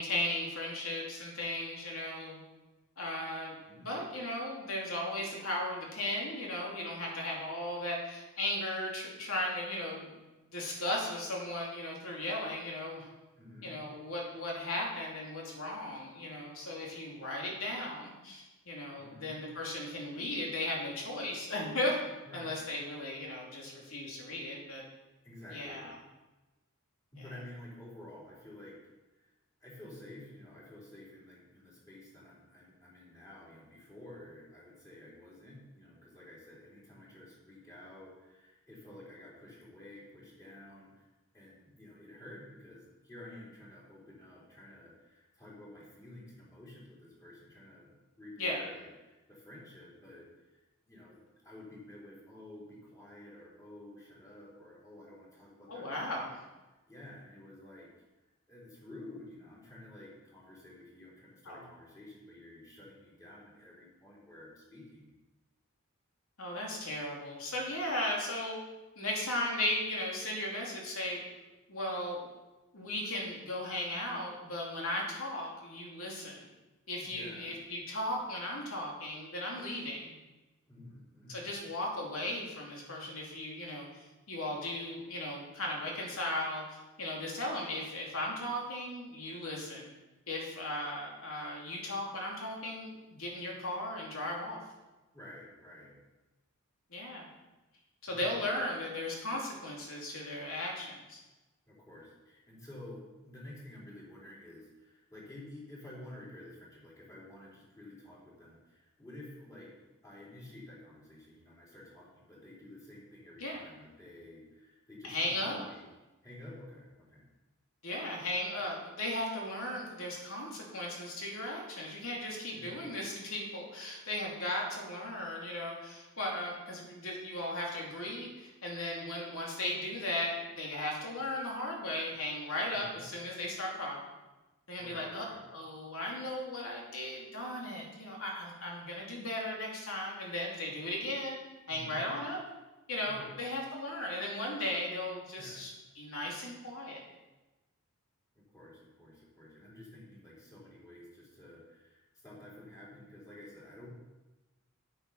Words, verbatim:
maintaining friendships and things, you know. Uh, but you know, there's always the power of the pen. You know, you don't have to have all that anger tr- trying to, you know, discuss with someone, you know, through yelling. You know, you know what what happened and what's wrong. You know, so if you write it down, you know, then the person can read it. They have no choice unless they really, you know, just refuse to read it. But yeah, But I yeah, mean, like, overall, I feel like I feel safe, you know, I feel safe in, like, in the space that I'm I'm I'm in now, you know, before, I would say I wasn't, you know, because like I said, anytime I try to speak out, it felt like I got pushed away, pushed down, and, you know, it hurt because here I am trying to open up, trying to talk about my feelings and emotions with this person, trying to repair yeah, the the friendship, but, you know, I would be met with, "Oh, be quiet," or, "Oh, shut up," or, "Oh, I don't wanna talk about oh that right wow, now." Yeah, and it was like, it's rude, you know, I'm trying to, like, conversate with you, I'm trying to start a oh, conversation, but you're you're shutting me down at every point where I'm speaking. oh, that's terrible. So yeah, so next time they, you know, send you a message, say, well, we can go hang out, but when I talk, you listen. If you Yeah. if you talk when I'm talking, then I'm leaving. Mhm, So mhm. just walk away from this person if you, you know, you all do, you know, kind of reconcile, you know, just tell them if if I'm talking, you listen. If uh uh you talk when I'm talking, get in your car and drive off. Right, right. Yeah. So they'll Yeah, learn that there's consequences to their actions. of course. And so, the next thing I'm really wondering is, like, I I if I wanna repair this friendship, like, if I wanna just really talk with them, what if, like, I initiate that conversation, you know, and I start talking, but they do the same thing every Yeah. time, like, they they just Hang ignore up. me. Hang up? Okay, okay. Yeah, hang up. They have to learn that there's consequences to your actions. You can't just keep doing Mhm. this to people. They have got to learn, you know, well, because you all have to agree. And then when once they do that, they have to learn the hard way. Hang right up as Mhm. soon as they start talking. They're gonna be like, Right, right. "Uh-oh, I know what I did. Darn it. You know, I, I'm I'm gonna do better next time." And then if they do it again, hang right Mhm. on up. You know, Okay. they have to learn. And then one day they'll Yeah. just be nice and quiet. Of course, of course, of course. And I'm just thinking like so many ways just to stop that from happening because like I said, I don't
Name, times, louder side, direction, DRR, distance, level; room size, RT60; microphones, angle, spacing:
voice 1, 0.0-2.4 3.0-10.3 10.5-13.1 13.6-22.0 22.3-24.8 25.5-25.9 48.4-48.6 55.7-56.3 61.4-61.7 66.4-68.6 68.9-71.2 71.7-72.3 72.7-76.5 76.9-80.1 81.3-89.9 90.3-94.6 96.9-97.3 98.0-101.2 113.4-113.6 115.0-115.6 117.8-134.0 134.7-141.4 141.7-142.4 142.9-147.0, left 1 dB, 75° left, -2 dB, 3.0 m, -36 dB
voice 2, 3.6-4.0 13.4-13.8 19.0-19.4 22.3-22.6 25.2-25.9 27.1-28.8 29.1-29.3 29.6-41.1 41.3-56.4 56.9-57.9 58.5-65.1 77.0-77.6 80.7-81.4 82.9-83.0 95.1-95.9 98.1-98.3 101.7-109.7 110.0-115.9 116.2-117.3 122.5-122.8 132.7-133.1 134.8-135.5 141.7-142.0 143.0-143.3 145.4-145.6 148.3-153.9, left 1 dB, 15° left, -6 dB, 3.9 m, -51 dB
8.9 x 8.2 x 5.7 m, 1.1 s
head